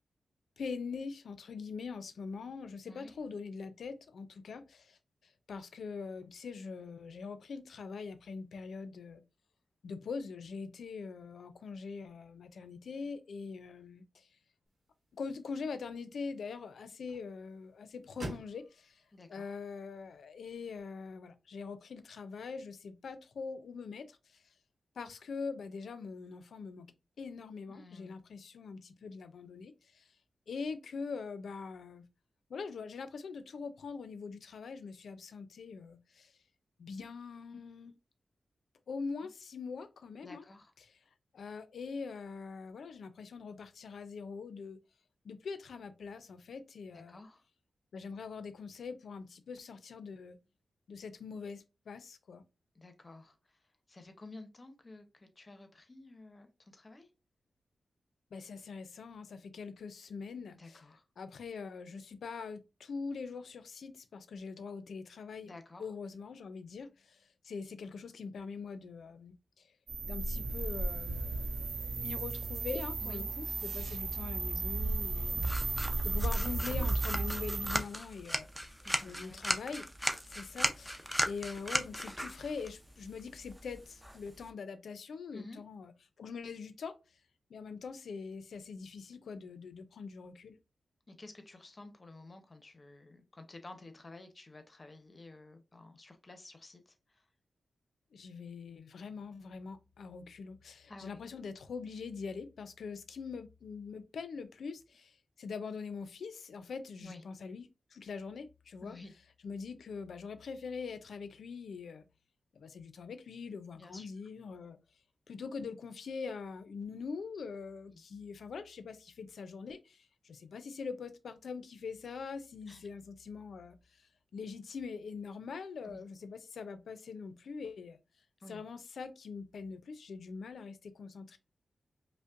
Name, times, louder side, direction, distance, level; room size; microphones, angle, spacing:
voice 1, 0.6-5.0 5.2-9.2 9.8-14.3 15.2-19.0 19.3-24.4 25.0-26.9 27.2-30.1 30.5-32.1 32.5-36.3 36.8-37.9 38.9-40.4 40.8-40.9 41.3-44.8 45.2-47.2 47.9-50.4 50.9-52.4 58.3-65.5 65.8-69.7 70.1-75.5 76.0-78.5 79.0-79.9 80.3-85.9 86.2-87.0 87.5-90.6 98.1-109.0 109.4-112.0 112.5-114.8 115.3-123.8 124.3-128.0 128.5-131.4, left 5 dB, 80° left, 0.5 m, -43 dB
voice 2, 2.9-3.2 19.1-19.5 27.7-28.2 40.2-40.7 46.9-47.4 52.7-53.4 53.9-57.1 60.5-61.0 65.4-65.9 73.0-73.2 78.8-79.5 85.3-85.6 91.1-97.3 100.9-101.2 107.0-107.2 108.8-109.1 113.7-114.1 117.9-118.0 122.7-122.9 125.8-126.0 128.4-128.6, left 2 dB, 35° left, 0.8 m, -52 dB
car hood close, 14.7-20.8, right 2 dB, 55° right, 1.0 m, -52 dB
sound 1, 69.9-77.8, right 2 dB, 85° right, 0.6 m, -34 dB
sound 2, 75.4-84.5, equal, ahead, 0.6 m, -37 dB
5.1 x 2.1 x 2.5 m
cardioid pair, 80°, 0 cm